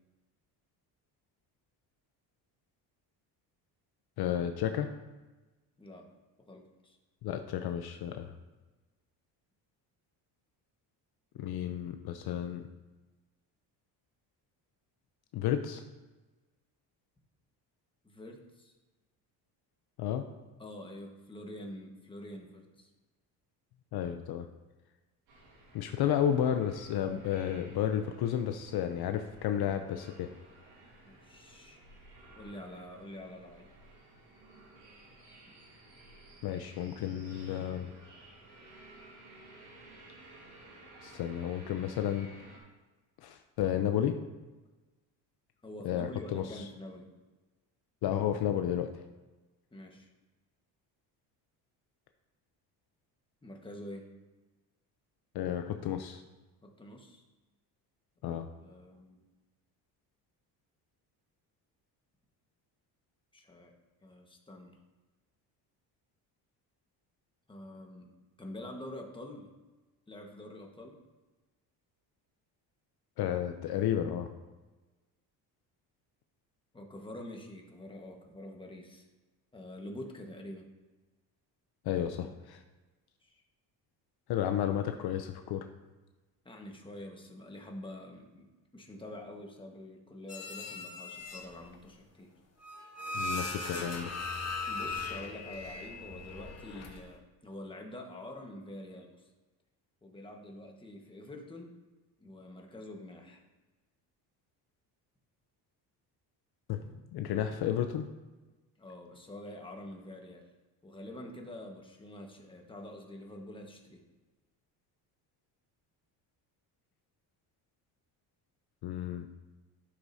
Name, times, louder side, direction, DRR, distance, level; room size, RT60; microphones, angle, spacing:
voice 1, 4.2-4.9 7.2-8.3 11.4-12.6 15.3-15.8 20.0-20.2 23.9-24.4 25.7-30.3 36.4-37.9 41.0-42.3 43.2-44.1 45.8-46.6 48.0-48.9 55.3-56.2 58.2-58.5 73.2-74.3 81.8-82.6 84.3-85.6 93.1-94.1 106.7-106.8 107.1-108.1 118.8-119.3, left 10 dB, 60° left, 6 dB, 0.6 m, -32 dB
voice 2, 5.8-6.1 6.4-7.0 18.0-18.7 20.6-22.9 31.0-31.8 32.4-33.7 45.6-47.1 49.7-50.1 53.4-54.1 56.6-57.2 58.3-59.2 63.3-63.7 64.0-64.8 67.5-68.1 68.4-69.5 70.1-71.0 76.7-79.0 79.5-80.7 83.2-83.4 86.4-88.5 88.7-92.3 94.7-99.3 100.0-101.8 102.2-103.4 108.8-110.5 110.8-114.0, left 1 dB, 10° left, 1 dB, 1.4 m, -46 dB
sound 1, 25.3-42.6, right 2 dB, 85° right, 2.7 m, -55 dB
sound 2, 90.3-91.7 92.6-97.1, left 3 dB, 35° left, 1.3 m, -38 dB
11.5 x 6.2 x 2.7 m, 1.2 s
cardioid pair, 100°, 42 cm